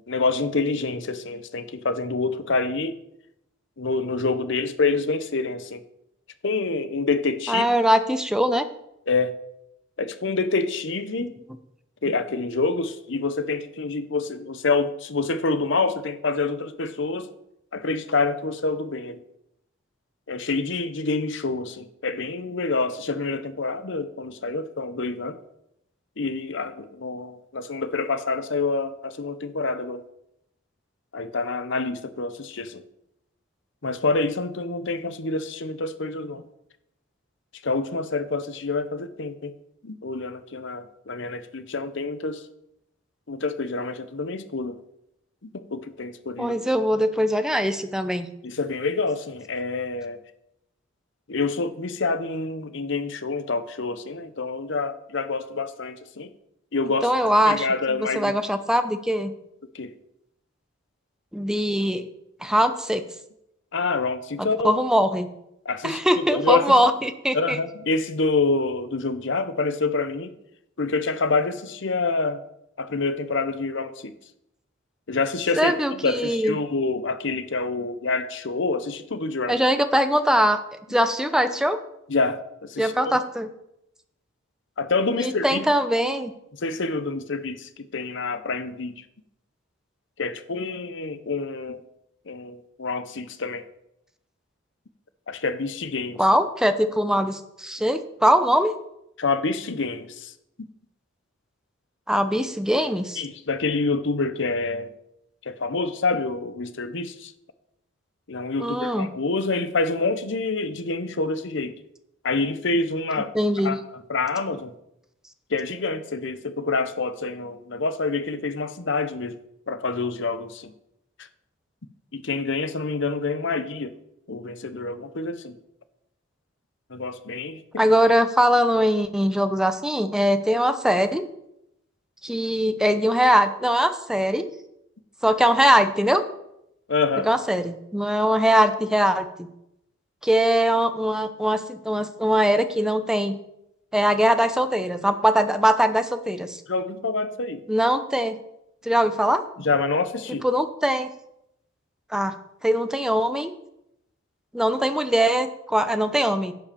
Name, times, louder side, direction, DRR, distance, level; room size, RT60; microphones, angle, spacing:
voice 1, 0.0-3.0 3.8-5.8 6.4-7.6 9.1-9.3 10.0-11.3 12.0-17.3 17.7-19.2 20.3-25.4 26.2-30.0 31.1-32.8 33.8-36.4 37.6-39.5 39.8-42.4 43.3-44.8 45.5-46.6 48.4-50.2 51.3-56.3 56.7-57.1 57.4-58.3 59.7-59.9 63.7-64.7 65.6-66.0 66.3-66.7 67.3-70.3 70.8-72.4 72.8-74.1 75.1-79.6 82.1-82.9 84.8-85.6 86.6-88.9 90.2-91.8 92.3-93.6 95.3-96.2 99.2-100.3 103.2-104.9 105.5-107.3 108.3-111.8 112.2-113.3 113.6-113.8 114.1-114.7 115.5-119.4 119.7-120.7 122.1-124.0 124.3-125.6 126.9-127.6 136.9-137.3 146.7-147.6 149.6-150.4, left 3 dB, 65° left, 12 dB, 0.9 m, -27 dB
voice 2, 7.5-8.6 11.2-11.3 46.4-48.3 57.0-59.3 61.3-62.0 62.4-63.0 64.6-65.3 65.8-67.6 75.6-76.6 79.5-80.6 80.9-81.8 82.8-83.5 85.2-86.3 96.2-98.7 102.1-103.2 108.6-109.1 113.3-113.8 127.8-131.2 132.2-134.5 135.2-136.2 137.3-139.5 140.2-143.4 143.9-146.6 147.7-148.4 148.8-149.4 150.4-151.1 152.1-152.3 152.6-153.5 154.5-156.5, equal, 5° right, 9 dB, 0.7 m, -21 dB
10.5 x 7.8 x 7.0 m, 0.81 s
head